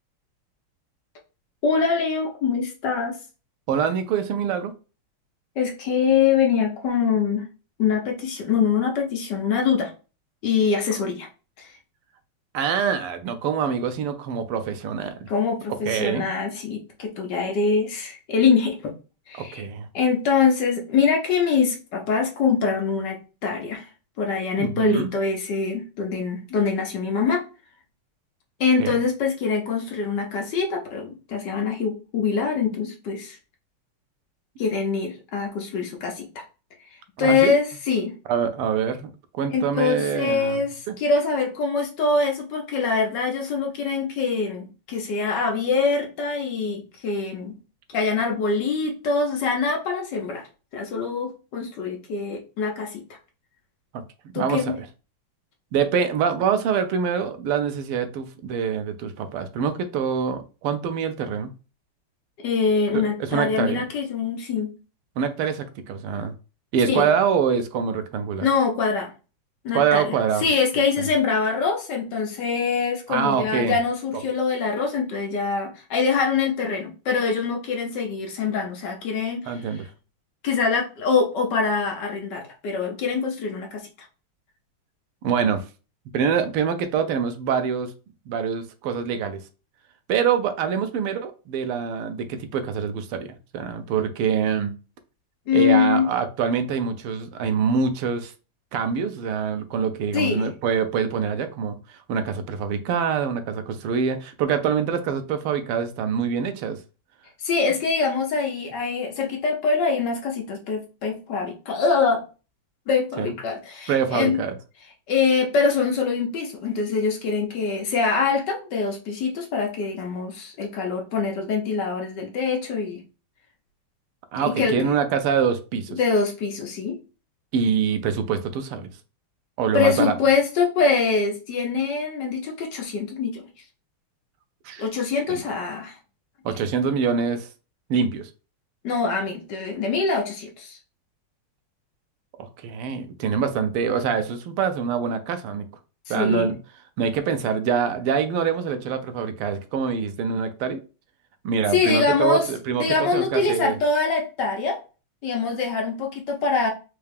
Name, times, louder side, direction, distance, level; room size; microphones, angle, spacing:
voice 1, 1.6-3.2 5.6-7.5 7.8-9.9 10.4-11.3 11.6-11.7 15.3-18.9 19.3-19.6 19.9-23.9 24.2-27.4 28.6-33.4 34.6-36.4 37.2-38.1 39.5-47.6 47.9-50.4 50.7-53.2 54.3-54.7 62.4-64.7 66.8-67.1 68.4-69.1 69.6-70.1 70.4-79.6 80.4-83.9 95.5-96.1 100.1-100.5 107.4-112.2 112.9-114.4 115.1-123.0 124.4-124.7 125.9-127.0 129.7-133.4 134.8-136.0 136.5-136.6 138.8-140.8 146.1-146.5 151.7-152.5 152.8-154.8 155.2-156.7, left 5 dB, 60° left, 1.3 m, -24 dB
voice 2, 3.7-4.7 12.5-15.3 15.8-16.2 19.3-19.9 24.6-25.1 28.8-29.0 37.2-37.6 38.3-40.6 40.9-41.0 54.3-54.9 55.7-61.5 62.9-63.9 65.2-66.3 66.7-68.5 69.7-70.5 71.0-71.1 73.1-73.7 79.5-79.9 85.2-85.6 86.1-87.9 88.3-89.4 90.1-93.3 93.5-94.7 95.5-98.3 98.7-106.8 113.2-113.3 113.9-114.6 124.3-126.0 127.5-128.9 129.6-130.2 134.6-134.8 135.3-135.4 136.4-137.5 137.9-138.3 142.4-145.7 146.1-146.6 147.0-150.8 151.4-153.8, right 7 dB, 90° right, 1.6 m, -25 dB
4.3 x 2.3 x 3.3 m
omnidirectional pair, 2.4 m